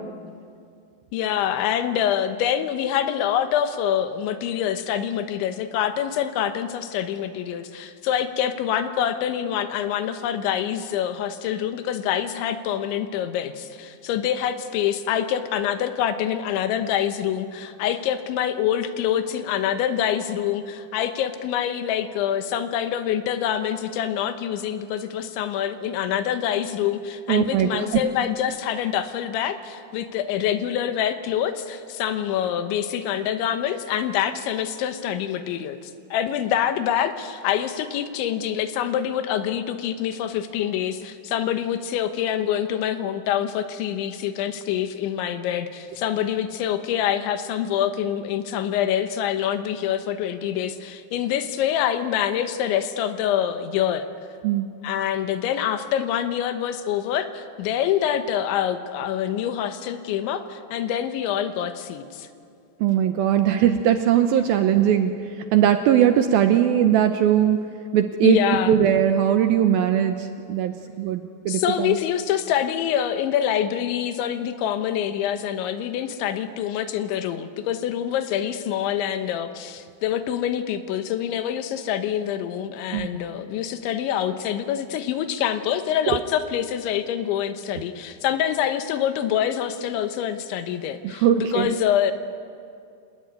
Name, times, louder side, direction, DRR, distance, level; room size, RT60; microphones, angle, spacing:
voice 1, 1.1-54.1 54.8-62.3 68.2-68.8 71.5-92.1, left 10 dB, 90° left, 9 dB, 3.6 m, -26 dB
voice 2, 27.3-28.0 54.4-54.7 62.8-72.0 82.9-83.1 91.0-91.7, right 10 dB, 80° right, 8 dB, 2.2 m, -20 dB
28.5 x 19.5 x 9.5 m, 2.4 s
omnidirectional pair, 5.2 m